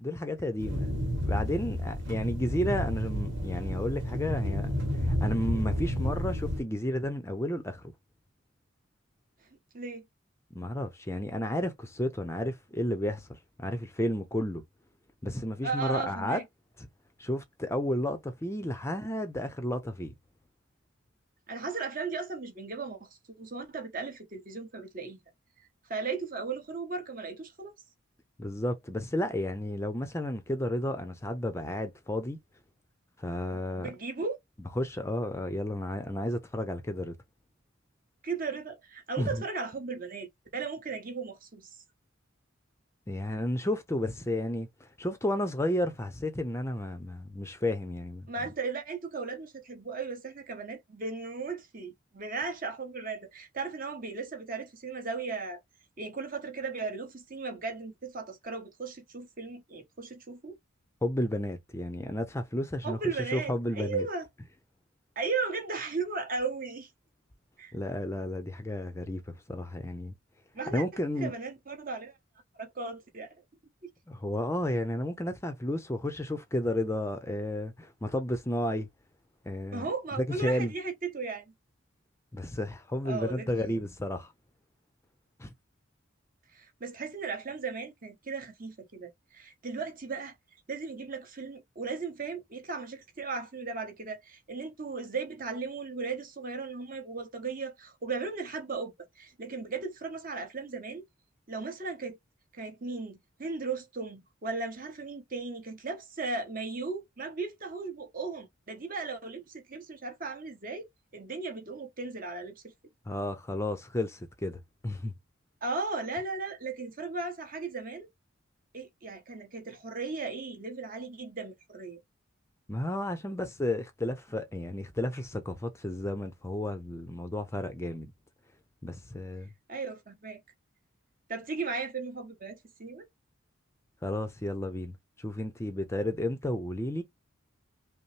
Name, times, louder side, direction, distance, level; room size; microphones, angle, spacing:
voice 1, 0.0-7.8 10.5-14.6 15.2-16.4 16.8-16.9 17.2-20.1 28.4-32.4 33.2-33.9 34.8-37.1 39.2-39.4 43.1-48.3 61.0-64.1 67.7-70.1 70.7-71.3 74.1-78.9 79.5-79.9 80.2-80.7 82.3-84.3 85.4-85.5 113.1-115.1 122.7-128.1 128.8-129.5 134.0-137.0, left 1 dB, 15° left, 0.5 m, -32 dB
sound 1, 0.6-6.6, equal, 60° right, 1.5 m, -31 dB
voice 2, 15.6-16.4 21.5-23.1 23.4-25.2 25.6-27.7 33.7-34.4 38.2-41.8 48.3-55.6 56.0-60.6 62.8-64.3 65.2-66.9 67.6-67.7 70.5-70.8 71.2-72.2 72.5-73.3 73.8-73.9 79.7-81.5 83.0-83.9 86.5-90.3 90.7-101.0 101.5-102.2 102.5-112.7 115.6-118.1 118.7-122.0 129.7-130.4 131.3-133.1, right 4 dB, 45° right, 1.1 m, -36 dB
5.3 x 2.0 x 3.2 m
head